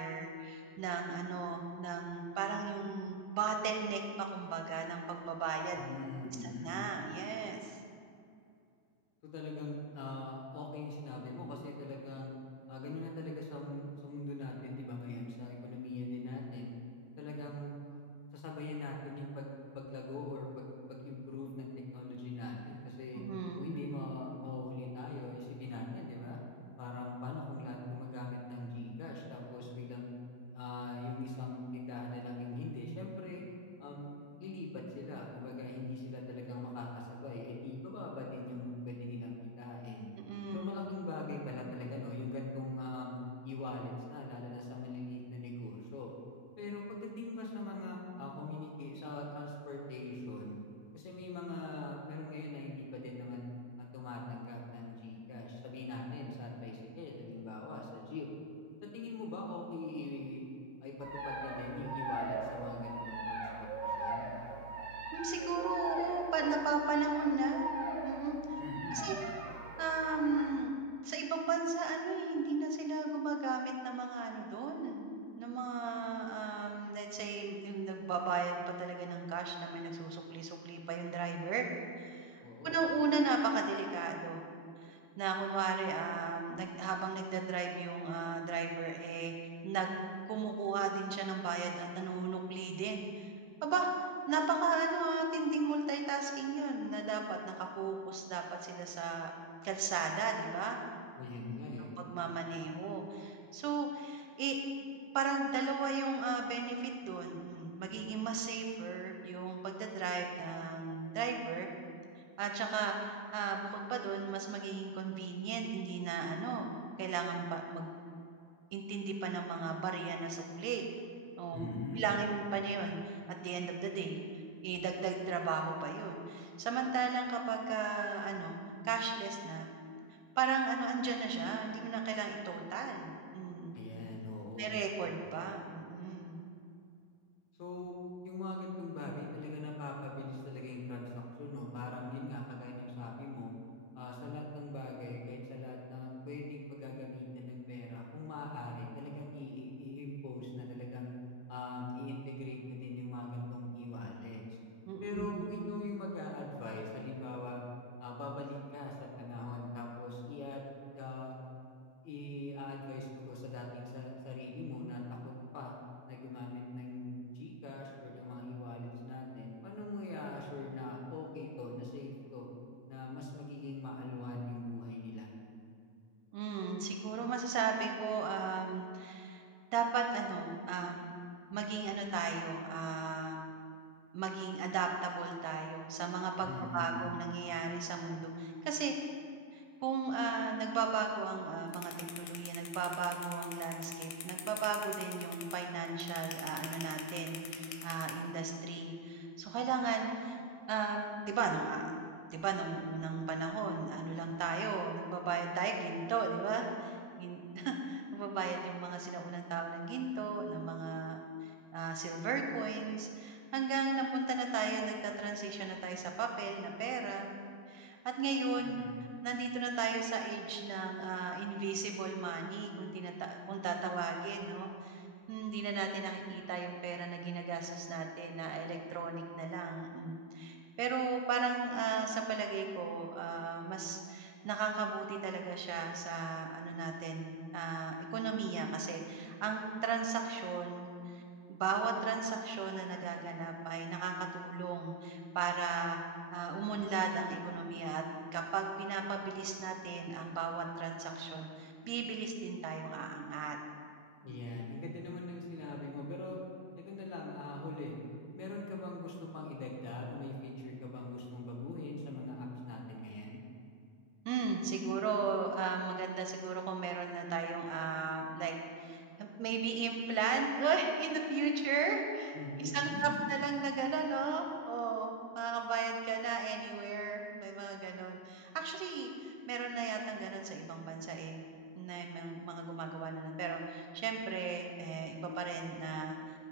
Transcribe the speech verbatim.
ng ano, ng parang yung bottleneck ba kumbaga ng pagbabayad Hmm, isa mm. na, yes. So, talagang, ah, okey yung sinabi mo kasi talagang, ah, ganyan na talaga sa mu sa mundo natin 'di ba ngayon, sa ekonomiya din natin. Talagang, ah, sasabayan natin yung pag paglago or pag pag-improve ng technology natin kasi kung Mm. hindi ma mahuhuli tayo. Isipin natin 'di ba, parang paano kung lahat gumagamit ng GCash tapos biglang, ah, yung isang tindahan na lang yung hindi, siyempre, um, lilipat sila. Kumbaga hindi sila talagang makakasabay, eh, di bababa din yung puwede nilang kitain. So, Mm. malaking bagay pala talaga 'no, yung ganitong, um, e-wallets na lalo na sa maliliit na negosyo. Pero pagdating ba sa mga, ah, communica sa transportation, kasi may mga meron ngayon na hindi pa din naman, ah, tumatanggap ng GCash. Sabihin natin sa tricycle, halimbawa sa jeep. Sa tingin mo ba okey i ay ipatupad na din yung e-wallet sa mga ganitong transportasyon? Hmm, siguro oo, pa napapanahon na, mm. Kasi, Mm. um, sa ibang bansa ano, eh, hindi na sila gumagamit ng mga ano dun, ng mga, um, let's say yung nagbabayad pa talaga ng cash na may nagsusukli-sukli pa yung driver. Oo. Unang-una napakadelikado na kunwari, um, nag habang nagda-drive yung, ah, driver, eh, nag kumukuha din siya ng bayad at nanunukli din. Aba, napaka-ano, ah, tinding multitasking yun na dapat naka-focus dapat sila sa kalsada 'di ba? Ayun nga, Yung eh. pagmamaneho. So, eh, parang dalawa yung, ah, benefit dun, hmm, magiging mas safer yung pagda-drive ng driver at saka, ah, bukod pa dun mas magiging convenient hindi na ano, kailangan pa mag-intindi pa ng mga barya na sukli. Oh, Mm. bibilangin pa niya yun at the end of the day, eh, dagdag trabaho pa yun. Samantalang kapagka ano, cashless na, parang ano, andiyan na siya hindi mo na kailangang i-total, mm. Ayan, May oo. record pa, mm. So, yung mga ganitong bagay talagang napapabilis talaga yung transaksyon 'no, parang yun nga kagaya ng sabi mo, ah, sa lahat ng bagay kahit sa lahat ng puwedeng paggagamitan ng pera kung maaari talagang i i i-impose na talagang, um, i-integrate na din yung mga ganitong e-wallets. Pero Mm. kung ikaw yung mag-a-advice halimbawa, ah, babalik ka sa panahon tapos i-ad ah i-a-advice mo 'to sa dating sa sarili mo na takot pa na gumamit ng GCash or ng mga e-wallets natin, paano mo i-a-assure na okey 'to, na safe 'to, na mas magiging maalwan yung buhay nila? Hmm, siguro masasabi ko, um, dapat ano, um, maging ano tayo, ah, maging adaptable tayo sa mga Mm. pagbabagong nangyayari sa mundo. Kasi kung, ah, nagbabago ang, ah, mga teknolohiya, nagbabago ang landscape, nagbabago din yung financial, ah, ano natin, ah, industry. So kailangan, um, 'di ba nung, ah, 'di ba nung unang panahon ano lang tayo, nagbabayad tayo ginto 'di ba? Gin nagbabayad yung mga sinaunang tao ng ginto, ng mga, ah, silver coins, hanggang napunta na tayo nagta-transition na tayo sa papel na pera. At ngayon, Mm. nandito na tayo sa age ng, ah, invisible money kung tinata kung tatawagin 'no. Hindi na natin nakikita yung pera na ginagastos natin na electronic na lang, hmm. Pero parang, ah, sa palagay ko, ah, mas nakakabuti talaga siya sa ano natin, ah, ekonomiya kasi ang transaksyon, bawat transaksyon na nagaganap ay nakakatulong para, ah, umunlad ang ekonomiya at kapag pinapabilis natin ang bawat transaksyon, bibilis din tayong aangat. Hmm. Ayan, ang ganda naman ng sinabi mo. Pero ito na lang, ah, huli, meron ka bang gusto pang idagdag o may feature ka bang gustong baguhin sa mga apps natin ngayon? Hmm, siguro, ah, maganda siguro kung meron na tayong, ah, like maybe implant, uy, in the future. Isang Mm. tap na lang na gano'n 'no, oo, makakabayad ka na anywhere, may mga gano'n. Actually, meron na yatang gano'n sa ibang bansa, eh, na mang mga gumagawa na nun. Pero siyempre, eh, iba pa rin na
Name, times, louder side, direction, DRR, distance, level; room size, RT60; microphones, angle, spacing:
voice 1, 0.0-6.1 6.4-7.8 23.2-23.7 40.3-40.6 65.1-67.7 68.0-68.4 68.9-69.2 69.8-70.7 71.0-75.1 75.4-81.7 82.0-84.4 84.8-89.3 89.6-90.0 90.3-93.3 93.6-99.3 99.6-100.8 101.8-104.6 105.1-111.7 112.4-116.7 117.0-117.9 118.7-120.8 121.4-121.7 122.0-124.2 124.6-128.6 128.8-129.7 130.4-133.8 134.6-136.4 154.9-155.6 176.3-179.4 179.7-181.1 181.5-183.4 184.1-188.9 189.5-200.4 200.7-201.8 202.3-211.2 211.7-217.3 217.7-218.8 219.2-241.2 241.5-246.0 246.3-248.0 248.3-253.6 254.2-254.4 264.3-281.4 281.8-286.2, right 5 dB, 90° right, 4 dB, 2.7 m, -36 dB
voice 2, 5.8-6.7 9.2-12.3 12.7-16.7 17.2-18.0 18.3-23.2 23.6-26.4 26.8-30.1 30.5-33.4 33.8-40.1 40.5-43.2 43.4-46.1 46.6-50.5 50.9-53.5 53.8-58.3 58.8-60.4 60.8-64.2 68.6-69.1 82.4-82.8 101.2-101.9 121.5-122.1 133.7-134.7 137.6-137.9 138.2-143.5 144.0-151.1 151.5-154.6 155.0-157.6 158.0-160.7 160.9-161.3 162.0-165.7 166.1-172.5 172.9-175.3 186.4-187.1 218.6-219.0 254.2-256.4 256.8-258.0 258.3-263.4 272.3-272.8, left 2 dB, 65° left, 0 dB, 2.0 m, -42 dB
sound 1, 61.0-70.6, right 2 dB, 70° right, 2.0 m, -40 dB
sound 2, 191.7-198.1, left 9 dB, 90° left, 2.7 m, -45 dB
15.5 x 5.6 x 3.5 m, 2.4 s
omnidirectional pair, 4.6 m